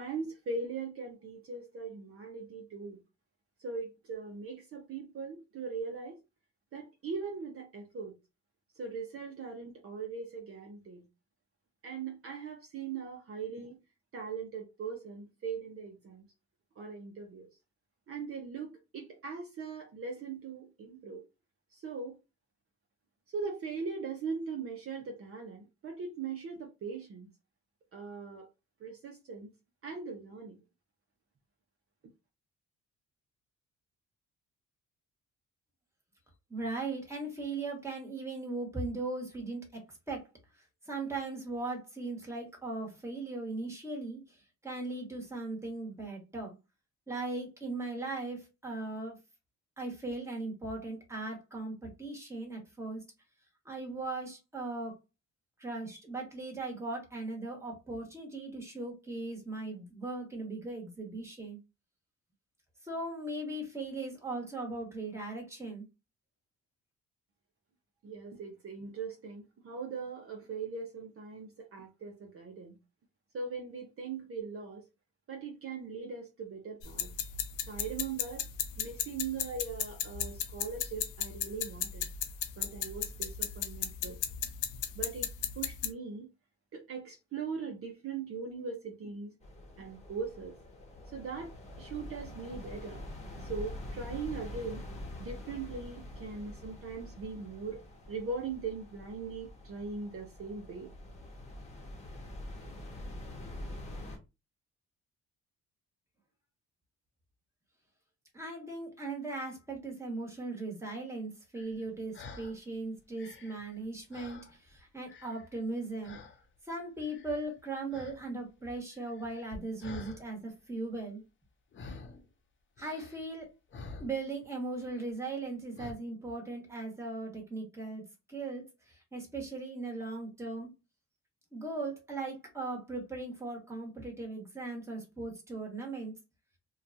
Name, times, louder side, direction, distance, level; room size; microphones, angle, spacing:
voice 1, 0.0-3.0 3.6-6.2 6.7-8.1 8.8-11.0 11.8-13.8 14.1-16.3 16.8-17.5 18.1-21.2 21.7-22.2 23.3-27.3 27.9-28.5 28.8-29.5 29.8-30.6 68.0-72.8 73.3-74.8 75.3-77.1 77.7-78.4 78.8-82.1 82.6-84.2 84.9-85.3 85.6-86.3 86.7-89.4 89.8-90.5 91.1-93.0 93.4-94.9 95.2-97.8 98.1-100.9, right 5 dB, 45° right, 0.7 m, -40 dB
voice 2, 36.5-39.8 40.1-40.3 40.9-46.5 47.1-49.2 49.8-53.0 53.6-54.9 55.6-61.6 62.8-65.9 108.3-116.1 116.6-121.2 122.8-123.5 124.0-128.0 128.3-130.7 131.5-136.2, right 2 dB, 10° right, 1.3 m, -38 dB
sound 1, 76.8-85.9, left 9 dB, 75° left, 0.6 m, -36 dB
sound 2, 89.4-104.2, left 1 dB, 20° left, 1.0 m, -45 dB
sound 3, 111.5-112.6 113.0-114.8 115.1-115.7 116.0-116.4 117.0-117.6 117.9-118.2 118.5-120.2 121.7-122.3 122.8-124.5 124.8-125.1 125.8-125.9, left 4 dB, 40° left, 0.7 m, -48 dB
2.8 x 2.3 x 2.5 m
cardioid pair, 90°, 30 cm